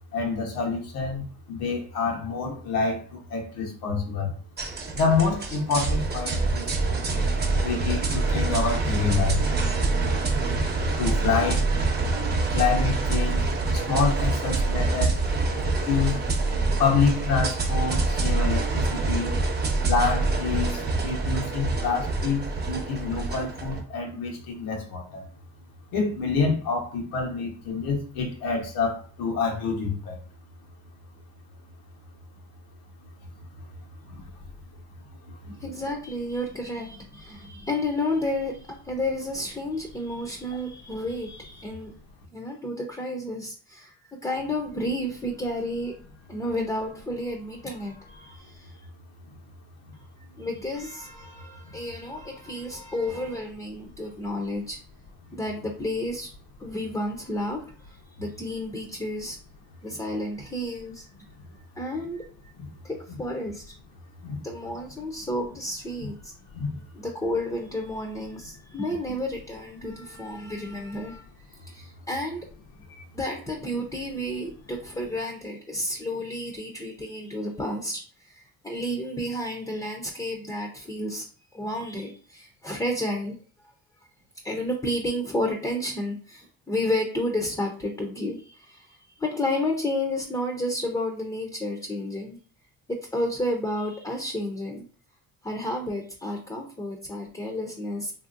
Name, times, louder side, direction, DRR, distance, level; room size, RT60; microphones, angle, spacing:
voice 1, 0.1-4.3 4.9-6.7 7.6-9.4 11.0-11.7 12.5-13.4 13.7-15.3 15.8-16.2 16.8-19.4 19.9-25.3 25.9-30.2 34.0-34.4 35.2-35.6 51.6-51.8 62.6-62.7 63.1-63.2 64.2-64.5 66.0-66.1 66.5-66.8, left 5 dB, 80° left, 0 dB, 1.1 m, -27 dB
sound 1, 4.6-23.8, right 3 dB, 25° right, 0.8 m, -25 dB
voice 2, 35.4-41.9 42.3-43.9 44.2-46.0 46.3-48.8 50.4-54.8 55.3-56.3 56.6-59.4 59.8-61.0 61.8-62.2 62.8-63.6 64.4-66.3 66.9-72.5 73.1-81.3 81.5-83.4 84.4-92.4 92.9-94.9 95.4-98.1, left 1 dB, 10° left, 2 dB, 0.6 m, -31 dB
3.1 x 2.7 x 2.5 m, 0.39 s
cardioid pair, 100°, 37 cm